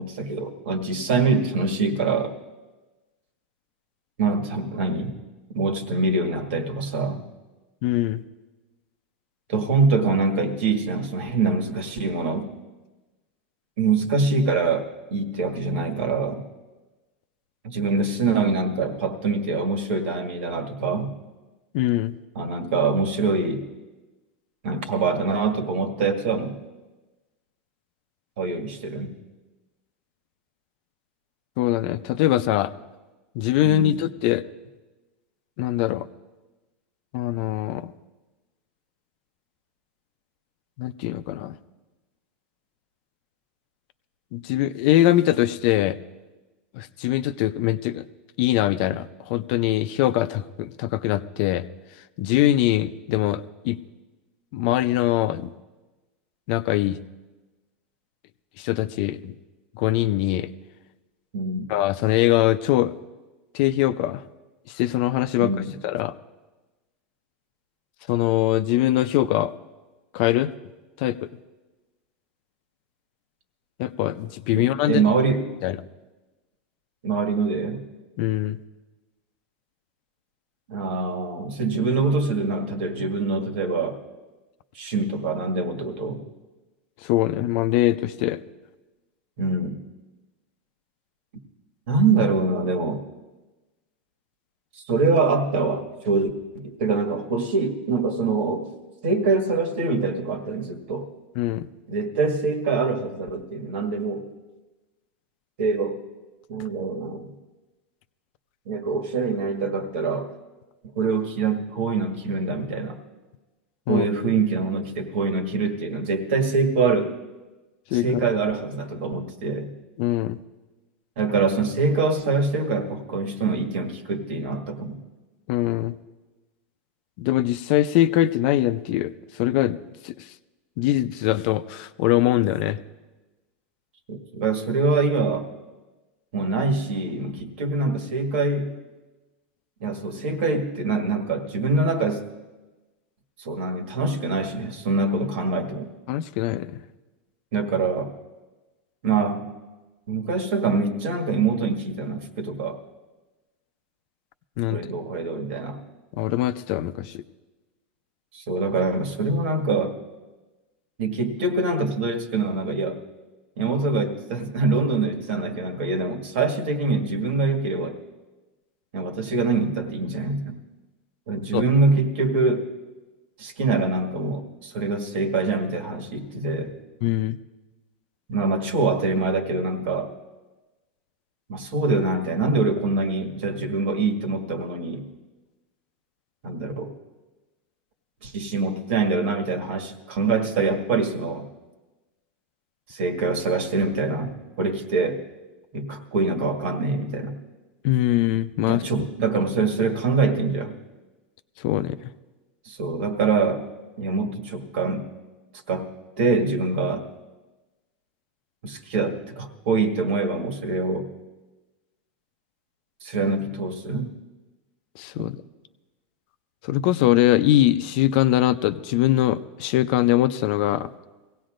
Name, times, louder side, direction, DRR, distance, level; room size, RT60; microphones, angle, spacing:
voice 1, 0.0-2.3 4.2-5.2 5.5-7.2 9.5-12.5 13.8-16.4 17.6-21.1 22.4-23.6 24.6-26.6 28.4-29.1 33.6-34.0 61.3-61.7 65.4-65.7 74.5-75.5 77.0-77.8 80.7-84.0 84.7-86.2 89.4-89.8 91.9-93.0 94.7-98.7 99.0-101.1 101.9-104.3 105.6-106.0 106.5-107.3 108.7-110.3 111.0-113.0 113.9-117.1 117.9-119.7 121.2-125.0 134.1-135.5 136.3-138.7 139.8-142.2 143.4-145.9 147.5-148.1 149.0-149.5 150.1-152.8 154.7-155.8 158.3-159.9 161.0-163.0 163.6-168.0 168.9-170.6 171.3-172.6 173.4-176.7 178.3-180.1 181.5-185.1 186.4-186.9 188.2-191.5 192.9-195.2 195.7-197.4 198.7-200.7 202.6-203.6 204.0-205.1 205.7-207.0 208.6-211.0 213.0-214.1 215.2-215.3, right 3 dB, 75° right, 4 dB, 2.0 m, -24 dB
voice 2, 7.8-8.2 21.7-22.1 31.6-32.7 33.4-34.4 35.6-36.0 37.1-37.9 40.8-41.5 44.3-46.0 46.8-48.0 48.4-51.6 52.2-53.8 54.5-55.5 56.5-57.0 58.6-59.3 59.8-60.5 61.7-62.9 63.5-64.2 64.8-65.5 65.8-66.1 68.1-69.5 70.1-70.5 71.0-71.2 73.8-75.0 75.6-75.8 78.2-78.6 87.0-88.4 101.4-101.7 113.9-114.0 117.9-118.1 120.0-120.4 125.5-125.9 127.2-129.1 129.4-129.8 130.0-130.1 130.8-132.8 146.1-146.8 154.6-154.8 156.2-157.2 171.5-171.6 177.0-177.4 197.8-198.8 201.6-202.0 215.0-215.4 216.7-220.9, left 14 dB, 60° left, 13 dB, 0.6 m, -22 dB
23.0 x 17.0 x 2.6 m, 1.2 s
supercardioid pair, 125°, 6 cm